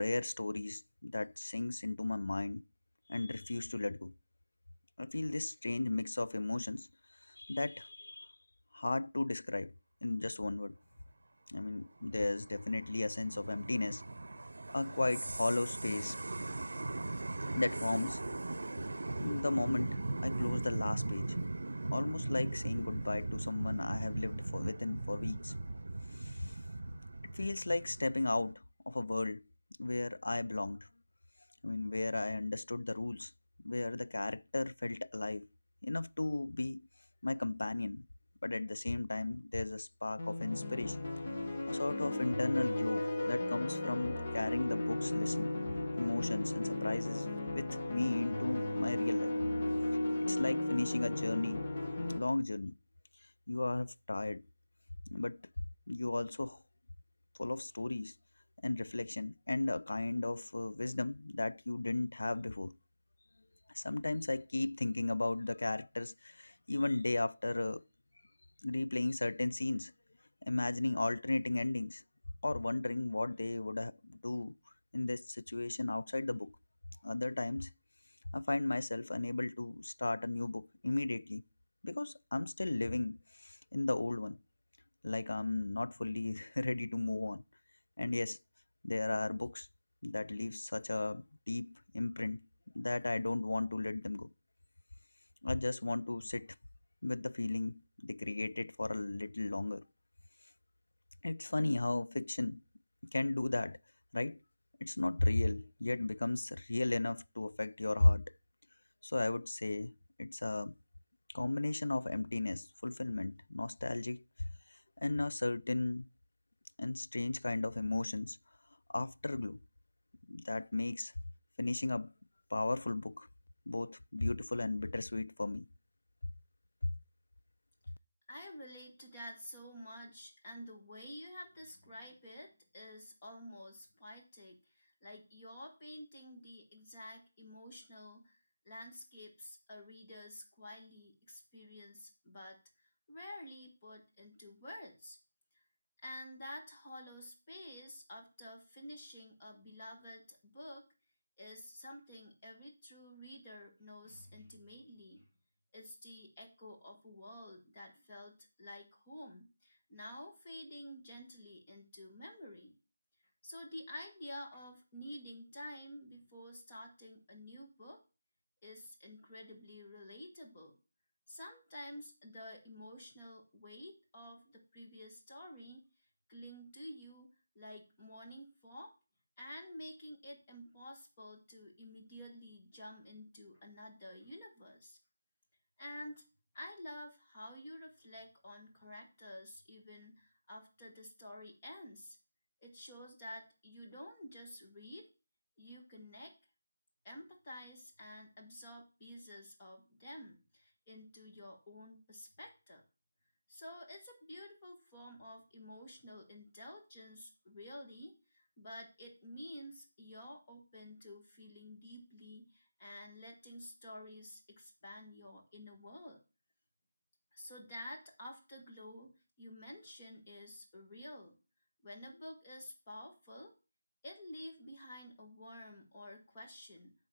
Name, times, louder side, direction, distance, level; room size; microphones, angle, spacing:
voice 1, 0.0-2.6 3.1-4.1 5.0-6.9 7.3-8.3 8.7-9.7 10.0-10.8 11.5-14.0 14.7-16.2 17.5-18.2 19.2-21.4 21.9-25.5 26.1-26.6 27.3-29.4 29.8-30.9 31.6-33.3 33.6-35.5 35.8-36.9 37.2-38.1 38.4-41.0 41.7-45.5 45.9-47.3 47.5-49.4 50.2-51.6 52.1-52.8 53.5-54.4 55.1-55.5 55.9-56.6 57.4-58.1 58.6-62.8 63.7-67.8 68.6-69.9 70.4-72.0 72.4-74.5 74.9-76.5 77.0-77.7 78.3-81.4 81.8-83.2 83.4-84.4 85.0-87.4 88.0-88.4 88.8-89.7 90.0-92.4 92.7-94.3 95.4-96.5 97.0-99.8 101.2-102.6 103.1-103.8 104.1-104.4 104.8-108.2 109.0-110.7 111.3-114.2 115.0-116.1 116.8-118.4 118.9-119.6 120.3-121.1 121.6-122.1 122.5-123.3 123.7-125.7 126.8-126.9, left 2 dB, 90° left, 0.3 m, -35 dB
sound 1, 12.0-28.5, right 2 dB, 80° right, 0.6 m, -39 dB
sound 2, 40.2-52.2, left 1 dB, 40° left, 1.4 m, -35 dB
voice 2, 128.3-145.2 145.5-145.6 146.0-150.9 151.4-155.3 155.7-162.7 163.4-168.0 168.6-170.8 171.3-175.8 176.3-177.3 177.5-178.9 179.4-185.0 185.8-186.3 186.5-192.2 192.6-195.1 195.6-196.3 197.0-202.8 203.5-216.2 217.3-219.1 219.4-221.3 221.8-223.5 224.0-226.9, left 1 dB, 20° left, 1.6 m, -50 dB
8.8 x 3.8 x 6.3 m
figure-of-eight pair, 175°, 0 cm